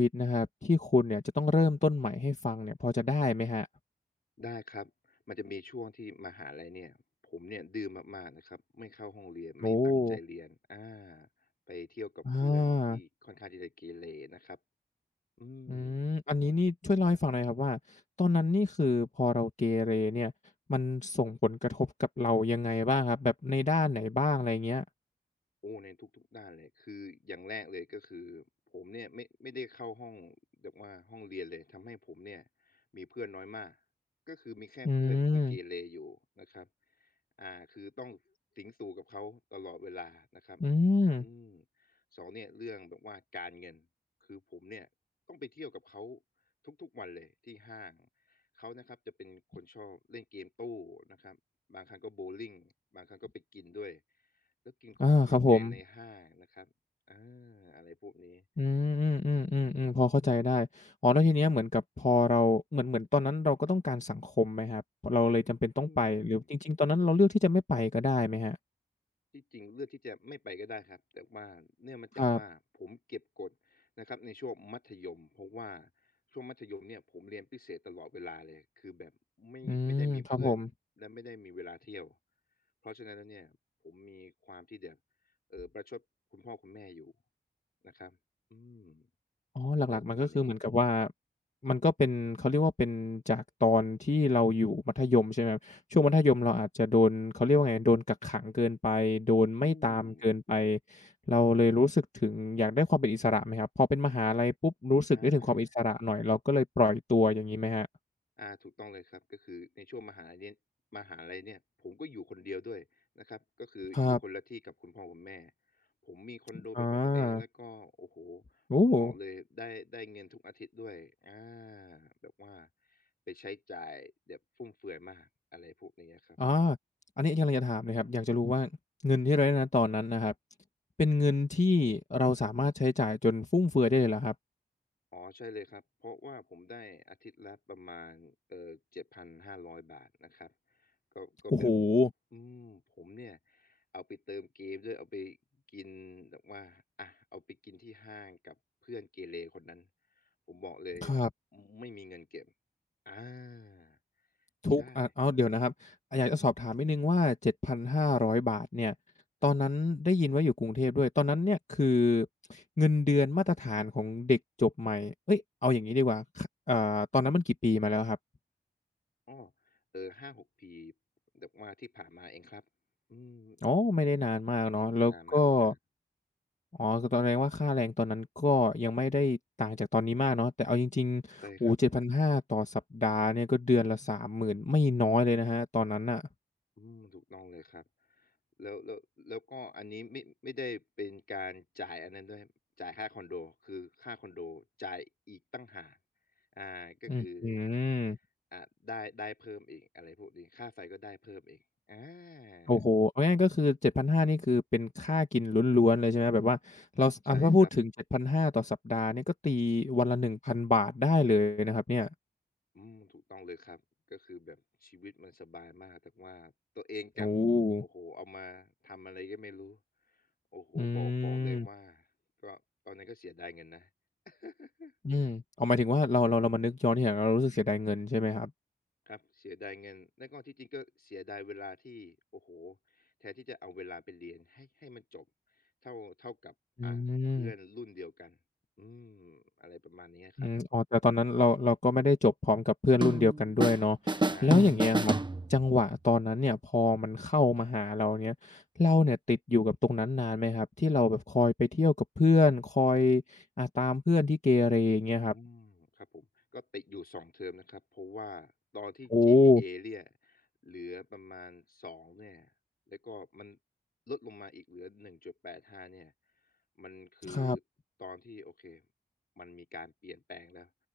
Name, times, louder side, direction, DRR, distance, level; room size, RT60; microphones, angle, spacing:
voice 1, 0.0-3.7 9.6-10.2 12.3-13.0 15.7-20.3 20.7-24.8 34.9-35.6 40.6-41.3 55.0-55.7 58.6-68.6 72.2-72.4 79.6-80.7 89.6-91.1 91.6-107.9 113.9-114.2 116.8-117.4 118.7-119.1 126.4-126.8 127.2-128.7 129.0-130.3 131.0-134.3 141.5-142.1 151.0-151.3 154.6-158.9 159.4-168.2 173.6-175.7 176.8-186.2 197.1-198.2 202.7-212.1 217.2-217.8 220.8-221.7 225.0-228.5 236.8-237.5 240.4-245.1 245.5-255.3 259.1-259.6 267.3-267.6, left 3 dB, 45° left, 1.8 m, -27 dB
voice 2, 4.4-7.0 7.2-11.3 11.7-14.6 15.4-16.1 25.6-28.4 28.7-33.8 34.3-36.7 37.4-38.2 38.6-40.6 41.2-41.6 42.1-43.9 44.3-44.9 45.3-46.2 46.6-51.4 51.7-54.0 54.7-56.7 57.1-58.4 65.8-66.5 69.3-75.9 76.3-79.1 79.4-80.7 81.0-82.2 82.8-83.6 83.8-85.0 85.5-86.0 86.3-87.1 87.8-88.2 88.5-89.1 89.9-90.5 99.6-100.2 105.1-105.7 108.4-110.6 110.9-112.9 113.2-115.5 116.0-122.7 123.3-126.4 135.1-140.5 141.1-141.7 142.3-145.4 145.7-148.6 148.8-149.9 150.5-151.1 151.5-152.5 153.1-154.0 154.8-155.1 169.3-169.5 169.9-170.9 171.3-172.6 173.1-173.6 174.7-175.8 181.4-181.8 186.8-187.8 188.2-188.3 188.6-192.5 192.8-196.0 196.6-197.6 198.5-201.6 201.9-202.8 207.3-207.7 212.7-213.8 214.1-217.3 217.8-219.8 220.5-222.1 222.4-223.9 224.3-224.9 229.1-235.3 235.8-236.5 236.8-237.0 237.3-238.4 238.8-240.5 244.2-244.9 255.3-262.5 262.9-263.6 264.1-266.1 266.8-267.6 268.0-268.8 269.4-270.7, left 3 dB, 60° left, 5.7 m, -45 dB
sound 1, 243.0-243.8 244.1-245.8, right 2 dB, 25° right, 1.3 m, -30 dB
open air
wide cardioid pair, 90°, 18 cm